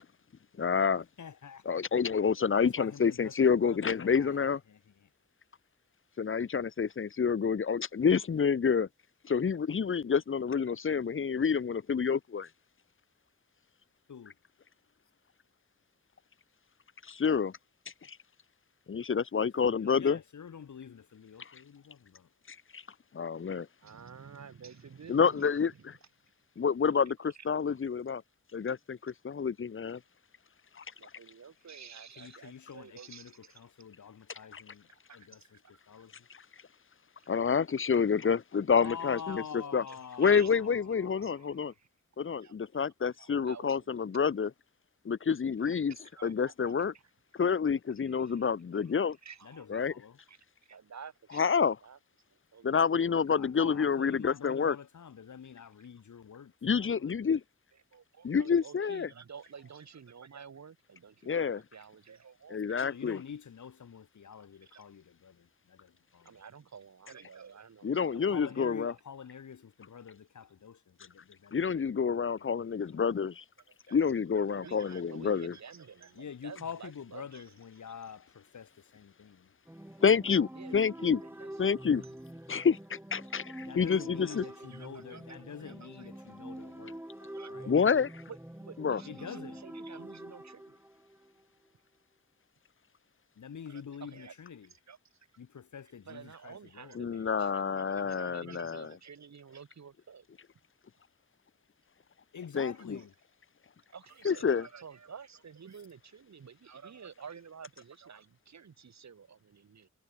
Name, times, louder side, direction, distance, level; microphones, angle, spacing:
voice 1, 0.6-1.0 1.7-4.6 6.2-8.9 9.2-12.5 17.1-17.5 18.1-18.2 18.9-20.2 22.7-22.8 23.1-23.7 25.1-26.0 26.6-28.2 28.5-30.0 30.8-30.9 34.5-34.6 37.3-39.8 40.2-41.7 42.2-44.5 45.0-45.9 46.2-46.9 47.4-49.2 49.7-49.9 51.3-51.8 52.6-54.8 56.6-57.4 58.2-59.1 61.3-61.6 62.5-63.2 67.8-68.9 71.5-73.4 73.9-75.5 80.0-81.2 81.6-82.0 82.5-84.4 87.7-88.1 88.8-89.0 96.9-98.9 102.5-103.0 104.2-104.7, left 6 dB, 45° left, 0.8 m, -28 dB
voice 2, 1.2-1.8 2.6-5.1 14.1-14.3 19.6-22.3 32.2-36.2 38.7-41.7 49.4-50.2 53.3-57.2 62.8-66.4 68.1-73.0 76.2-79.5 83.6-87.0 87.5-87.7 89.0-89.6 93.4-94.7 95.4-97.1 102.3-103.1, left 7 dB, 80° left, 1.7 m, -47 dB
voice 3, 23.8-25.9 27.3-27.5 31.0-33.6 35.1-35.6 38.8-41.9 42.4-42.5 43.2-44.0 45.7-46.7 48.0-48.4 49.2-49.7 50.3-50.4 50.7-52.0 52.5-52.7 57.9-62.8 64.6-64.8 66.2-68.3 73.7-74.0 74.3-77.4 80.5-81.5 82.0-82.2 82.6-82.7 84.3-86.1 87.3-87.7 88.3-90.8 93.7-94.4 94.7-95.0 96.1-100.2 102.9-103.1 103.9-109.9, right 6 dB, 70° right, 2.1 m, -51 dB
sound 1, 79.7-91.4, right 1 dB, 5° right, 4.4 m, -46 dB
wide cardioid pair, 140°, 29 cm